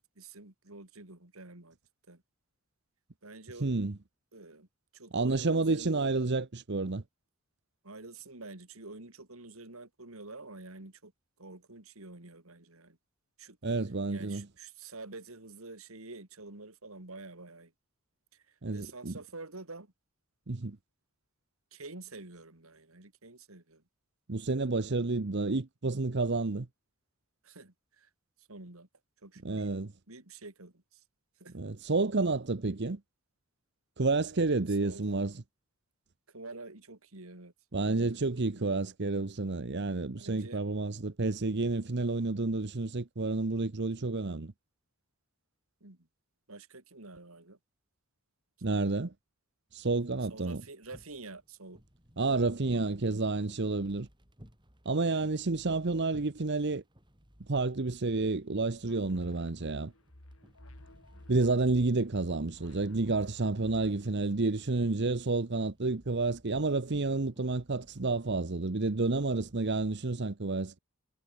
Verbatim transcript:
İsim Rodrigo, Real Madrid'de. Bence o Hmm. e, çok da oyunun Anlaşamadığı için üzerinden ayrılacakmış bu arada. ayrılsın bence. Çünkü oyunu çok onun üzerinden kurmuyorlar ama yani çok korkunç iyi oynuyor bence yani. Şu Evet bence yani de. şu, şu isabeti, hızlı şeyi, çalımları falan baya baya iyi. Ve Evet. Santrafor'da da Kane seviyorum ben yani. Kane seviyorum. Bu sene başarılıydı da ilk kupasını kazandı. Sonunda. Çok şükür. Evet. Büyük bir şey kazanırız. Evet. Sol kanatta peki? Kvaratskhelia diyesim Sol varsa. Kvara çok iyi, evet. Bence çok iyi Kvaratskhelia bu sene. Yani bu seneki Bence performansı da P S G'nin final oynadığını da düşünürsek Kvara'nın buradaki rolü çok önemli. hı, başka kimler vardı solda? Nerede? Sol Sol kanatta mı? Rafi, Rafinha sol. Aa Rafinha keza aynı şey olabilir. Ama yani şimdi Şampiyonlar Ligi finali farklı bir seviyeye ulaştırıyor onları bence ya. Bir de zaten ligi de kazanmış olacak. Lig artı Şampiyonlar Ligi finali diye düşününce sol kanatta Kvaratskhelia ama Rafinha'nın muhtemelen katkısı daha fazladır. Bir de dönem arasında geldiğini düşünürsen Kvaratskhelia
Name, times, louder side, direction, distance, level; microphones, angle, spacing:
voice 1, 0.2-1.8 2.1-2.2 3.2-3.7 4.3-4.7 4.9-6.1 7.8-11.1 11.4-13.0 13.4-13.6 14.1-17.7 18.3-19.9 21.7-23.8 27.4-28.1 28.4-28.9 29.2-29.7 30.1-31.0 31.4-31.5 34.8-35.3 36.3-37.5 37.8-38.2 38.5-38.7 40.2-40.6 45.8-46.1 46.5-47.6 50.3-51.8 52.7-53.3, right 3 dB, 70° right, 3.0 m, -48 dB
voice 2, 3.6-4.0 5.1-7.0 13.6-14.5 18.6-19.1 20.5-20.8 24.3-26.7 29.4-29.9 31.5-33.0 34.0-35.4 37.7-44.5 48.6-49.1 49.7-50.6 52.2-54.1 54.8-56.8 57.5-59.9 61.3-70.8, right 3 dB, 50° right, 0.9 m, -30 dB
sound 1, 50.8-69.9, equal, 20° right, 6.2 m, -59 dB
sound 2, 58.9-64.1, left 1 dB, 65° left, 4.2 m, -54 dB
head